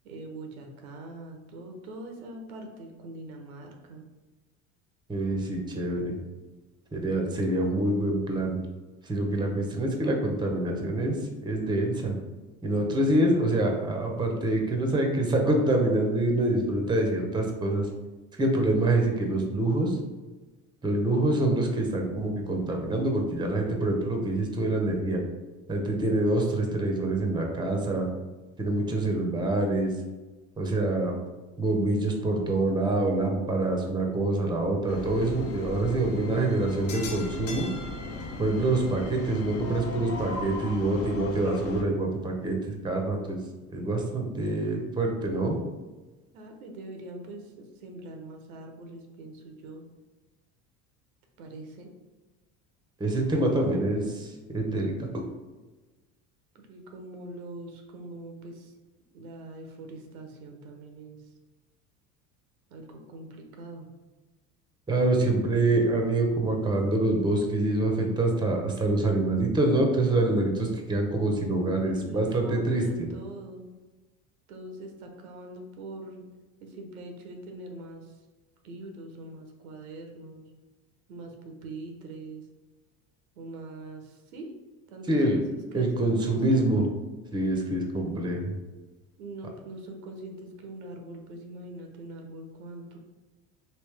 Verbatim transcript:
eh, Boyacá, todo, toda esa parte, Cundinamarca. Eh, sí, chévere. Sería, sería un muy buen plan. Sino que la cuestión es que la contaminación es, es densa. Y nosotros sí es, o sea, a- aparte de que uno sabe que está contaminando y uno disfruta de ciertas cosas, es que el problema es que los lujos, los lujos son los que están como que contaminando, porque ya la gente, por ejemplo, lo que dices tú de la energía, la gente tiene dos, tres televisores en la casa, tiene muchos celulares, o sea, bombillos por todo lado, lámparas, una cosa, la otra, todo eso, eh, ahora se volvió una generación del consumo. Por ejemplo, los paquetes, uno compras puros paquetes y bote y bote de basura y bote paquetes cada rato, es, es bastante fuerte, ¿no? Ah, pues deberían pues sembrar más árboles, pienso yo. ¿Te parece? Ese tema también es, es delicado. Porque como los, como pues la deforestación también es algo complicado. Claro, siempre han ido como acabando los bosques y eso afecta hasta, hasta los animalitos, ¿no? Entonces los animalitos que quedan como sin hogar, es bastante Claro, triste. todo, todo se está acabando por el simple hecho de tener más libros o más cuadernos, más pupitres o más, sí, Sí, tantas el, cosas que el hacemos. consumismo, sí, es que es complejo. No, Ah, no son conscientes que un árbol, pues imagínate un árbol cuánto.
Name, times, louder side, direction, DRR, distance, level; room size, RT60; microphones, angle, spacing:
voice 1, 0.0-4.0 34.3-34.4 46.3-49.8 51.4-51.9 53.3-53.5 56.7-58.7 59.1-61.2 62.7-63.9 71.8-73.6 74.5-76.2 76.6-78.1 78.6-80.5 81.1-82.5 83.4-84.5 84.9-86.8 89.2-93.0, right 2 dB, 90° right, 3 dB, 0.7 m, -43 dB
voice 2, 5.1-6.2 6.9-8.6 9.0-12.1 12.6-17.9 18.4-20.0 20.8-25.2 25.7-28.1 28.6-30.0 30.6-31.1 31.6-37.7 38.4-43.4 43.7-45.6 53.0-55.2 64.9-73.1 85.1-85.4 85.7-86.8 87.3-88.5, right 2 dB, 10° right, 2 dB, 0.7 m, -26 dB
sound 1, 34.9-41.8, left 2 dB, 35° left, 0.6 m, -37 dB
3.1 x 3.0 x 3.2 m, 1.2 s
hypercardioid pair, 80°, 41 cm